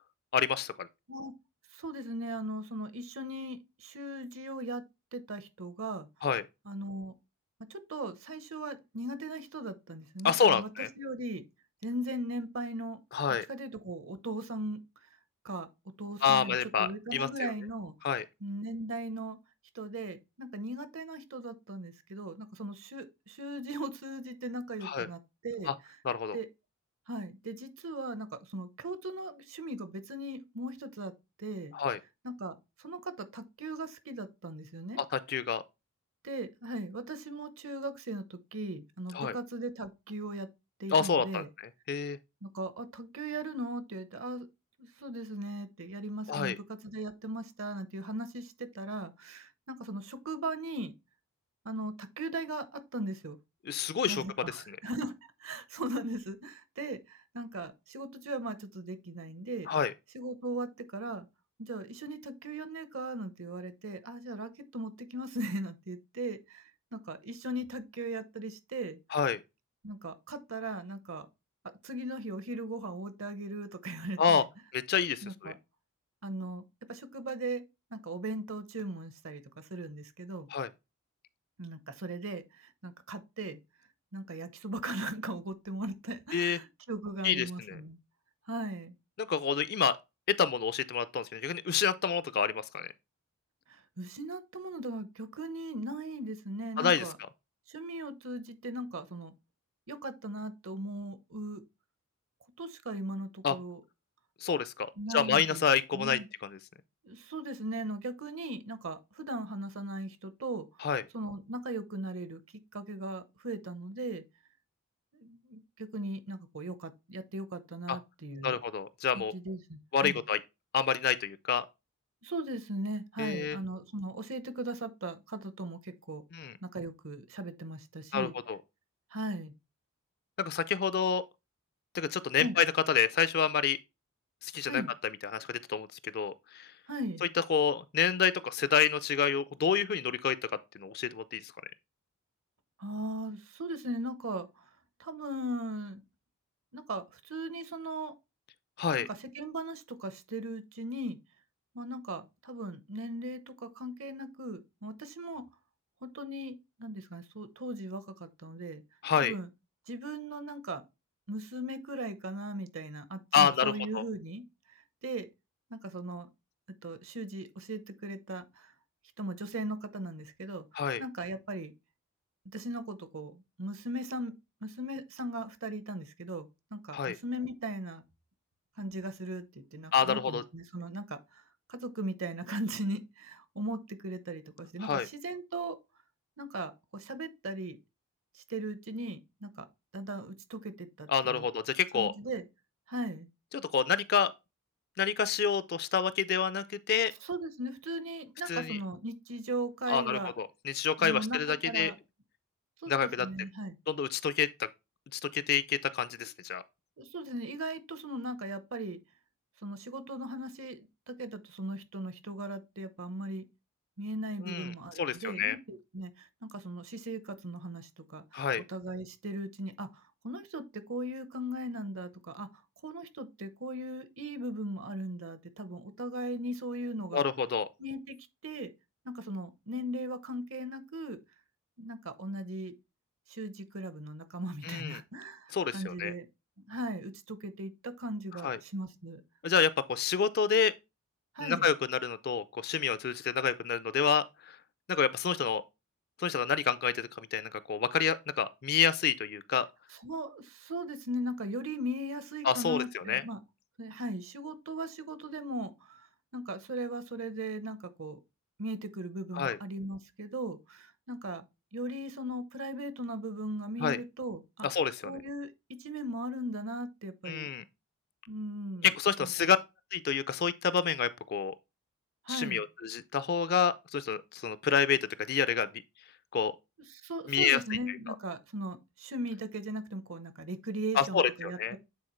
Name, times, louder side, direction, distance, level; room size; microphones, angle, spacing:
voice 1, 0.3-0.9 6.2-6.4 10.2-10.9 13.1-13.5 16.2-17.5 18.0-18.2 24.8-25.1 25.7-25.8 26.1-26.4 31.7-32.0 35.0-35.6 39.1-39.4 40.9-41.4 41.9-42.2 46.3-46.6 53.7-54.2 54.7-54.8 59.7-59.9 69.1-69.4 74.2-74.4 74.7-75.5 80.5-80.7 86.3-86.6 87.2-87.8 89.2-90.0 90.4-92.9 96.8-97.1 103.4-103.6 104.4-106.6 110.8-111.0 117.9-118.0 118.4-119.3 119.9-120.4 120.7-121.7 123.2-123.6 126.3-126.5 128.1-128.6 130.4-131.2 131.9-133.8 134.4-134.8 135.2-136.7 137.2-140.4 140.7-141.5 148.8-149.1 159.0-159.3 163.3-164.0 170.7-171.0 176.9-177.2 179.9-180.4 184.8-185.1 191.1-192.1 193.5-194.3 195.0-197.1 198.5-198.8 199.9-201.9 202.9-203.3 203.9-204.7 205.1-206.6 214.4-215.6 218.3-218.6 227.1-227.7 234.6-235.0 235.5-236.1 238.4-238.6 239.4-240.7 241.4-244.6 244.9-245.6 246.2-249.7 252.4-253.2 259.3-259.6 263.8-264.0 264.6-265.2 267.3-267.6 268.8-269.6 269.9-271.5 272.3-275.7 276.3-276.5 277.3-278.1 280.9-281.8, left 7 dB, 45° left, 0.4 m, -28 dB
voice 2, 1.7-4.8 5.1-6.1 6.7-7.1 7.7-11.4 11.8-13.0 13.3-14.8 15.4-15.7 16.0-17.9 18.4-19.4 19.7-25.7 26.3-26.5 27.1-31.1 31.4-31.7 32.2-35.0 36.2-40.5 40.8-41.5 42.4-44.5 44.8-50.9 51.6-53.4 54.1-55.1 55.4-59.7 60.1-61.3 61.6-66.6 66.9-69.0 69.8-71.3 71.8-74.5 75.2-75.6 76.2-77.6 77.9-80.5 81.6-83.6 84.1-88.0 88.5-88.9 93.7-97.2 97.7-99.3 99.9-101.6 102.6-103.8 105.0-105.6 105.9-106.3 107.0-110.7 111.1-112.4 112.7-114.2 115.1-118.6 119.1-120.2 122.2-126.2 126.6-128.3 129.1-129.5 132.4-132.6 134.6-134.9 136.9-137.2 142.8-144.6 145.0-146.0 146.7-148.1 149.1-151.2 151.7-155.4 156.0-158.8 159.2-159.5 159.9-160.9 161.3-164.4 165.0-165.3 165.7-166.3 166.8-168.7 169.2-170.7 171.0-171.7 172.5-178.0 178.8-181.4 181.7-185.8 186.4-187.8 188.3-189.6 189.9-191.5 191.9-192.4 192.9-193.3 197.2-200.3 201.0-201.9 202.8-203.8 207.0-209.0 209.6-210.8 211.1-213.4 214.0-222.5 222.8-227.3 227.8-228.2 228.4-228.7 229.0-231.2 231.8-232.7 233.3-236.3 236.7-239.2 241.3-241.7 250.0-253.4 253.8-256.1 256.3-258.2 258.6-261.4 261.7-264.7 265.0-265.5 265.8-267.5 268.3-268.9 269.2-269.5 272.2-272.6 276.9-281.8, right 1 dB, 65° right, 0.8 m, -38 dB
8.5 x 4.0 x 3.1 m
head